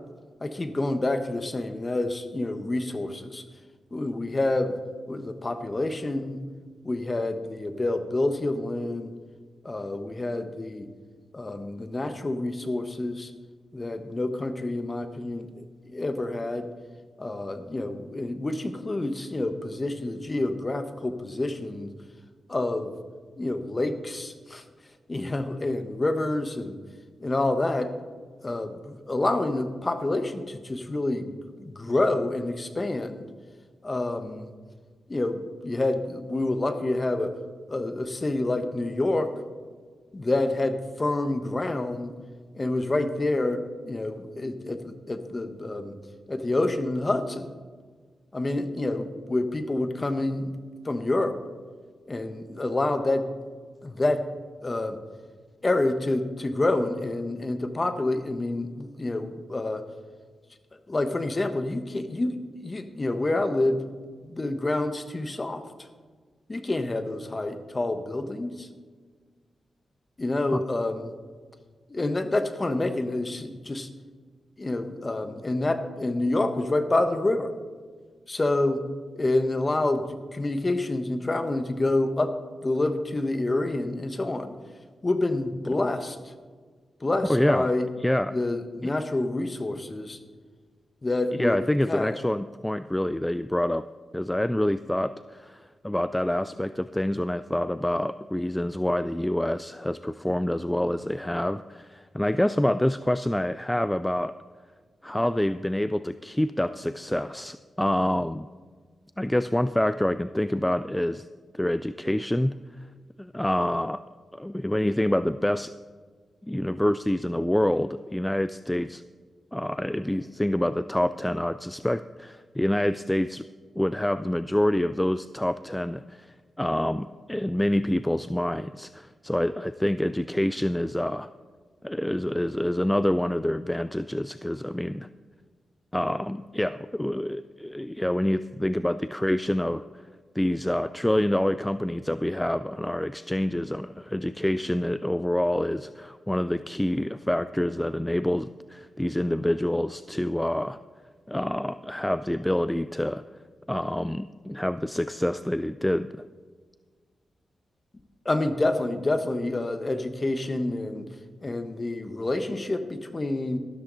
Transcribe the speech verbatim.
I keep going back to the same, and that is, you know, resources. We have with the population, we had the availability of land, uh, we had the, um, the natural resources that no country, in my opinion, ever had, uh, you know, which includes, you know, position, the geographical position of, you know, lakes, you know, and rivers and, and all that, uh, allowing the population to just really grow and expand. Um, you know, you had, we were lucky to have a, a, a city like New York that had firm ground and was right there, you know, at, at the um, at the ocean in the Hudson. I mean, you know, where people would come in from Europe and allow that that uh, area to to grow and, and and to populate. I mean, you know, uh, like for an example, you can't you you you know where I live, the ground's too soft. You can't have those high tall buildings. You know. Um, And that, that's the point I'm making, is just, you know, um, and that, in New York was right by the river. So it allowed communications and traveling to go up the river to the Erie and, and so on. We've been blessed, blessed oh, yeah. by yeah. the natural resources that Yeah, I think it's have. an excellent point, really, that you brought up, because I hadn't really thought about that aspect of things when I thought about reasons why the U S has performed as well as they have. And I guess about this question I have about how they've been able to keep that success. Um, I guess one factor I can think about is their education. Uh, when you think about the best universities in the world, the United States, uh, if you think about the top ten, I would suspect the United States would have the majority of those top ten um, in many people's minds. So I, I think education is, uh, is, is is another one of their advantages, because I mean, um, yeah, yeah. When you think about the creation of these uh, trillion-dollar companies that we have on our exchanges, um, education overall is one of the key factors that enables these individuals to uh, uh, have the ability to um, have the success that they did. I mean, definitely, definitely uh, education and and the relationship between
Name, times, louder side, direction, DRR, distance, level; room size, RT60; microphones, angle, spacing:
voice 1, 0.4-3.4 3.9-4.7 5.1-6.4 6.8-9.1 9.6-10.9 11.3-13.3 13.7-16.7 17.2-21.9 22.5-22.9 23.4-24.6 25.1-26.8 27.2-27.9 28.4-31.3 31.6-33.3 33.8-34.5 35.1-37.4 37.7-39.3 40.1-42.1 42.5-46.0 46.3-47.5 48.3-50.5 50.8-51.4 52.1-53.3 53.8-54.2 54.6-55.0 55.6-59.8 60.9-63.8 64.2-65.9 66.5-68.7 70.2-71.1 71.9-73.9 74.6-77.5 78.3-78.8 79.2-82.3 82.6-84.5 85.0-86.3 87.0-87.8 88.3-90.2 91.0-91.6 91.9-92.2 158.2-161.0 161.4-163.6, left 2 dB, 30° left, 8 dB, 1.2 m, -28 dB
voice 2, 87.3-87.7 88.0-88.4 88.8-88.9 91.4-93.8 94.1-104.3 105.0-108.5 109.2-111.3 111.5-112.6 113.2-114.0 114.3-115.7 116.4-119.0 119.5-123.5 123.8-131.3 131.8-135.1 135.9-139.8 140.4-150.8 151.3-153.2 153.7-156.3, left 1 dB, 10° left, 13 dB, 0.3 m, -27 dB
13.0 x 12.5 x 4.0 m, 1.5 s
cardioid pair, 75°, 0 cm